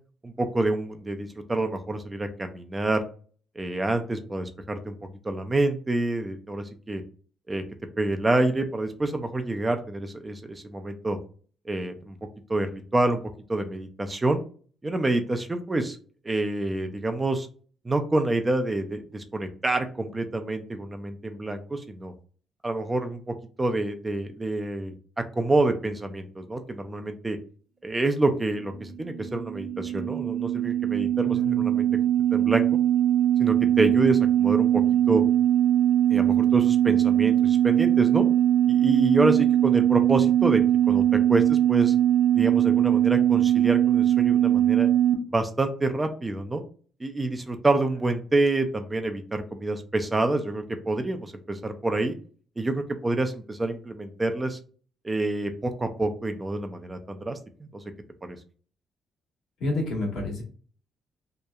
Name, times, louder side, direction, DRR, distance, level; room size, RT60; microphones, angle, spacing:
voice 1, 0.2-3.0 3.6-5.0 5.2-7.0 7.5-7.6 8.0-11.2 11.7-12.2 12.5-13.2 13.5-14.4 14.8-16.0 16.2-17.5 17.8-22.1 22.6-24.9 25.4-27.4 27.8-31.9 32.3-32.6 33.4-34.8 35.1-35.2 36.1-38.3 38.7-41.9 42.3-44.9 45.3-46.6 47.0-52.1 52.6-54.6 55.0-57.4 58.2-58.4, right 2 dB, 20° right, 6 dB, 0.4 m, -27 dB
sound 1, 29.0-45.1, right 11 dB, 85° right, 0.4 m, -21 dB
voice 2, 31.2-31.6 59.6-60.4, left 2 dB, 75° left, -1 dB, 1.3 m, -29 dB
2.7 x 2.1 x 2.3 m, 0.41 s
cardioid pair, 90°, 0 cm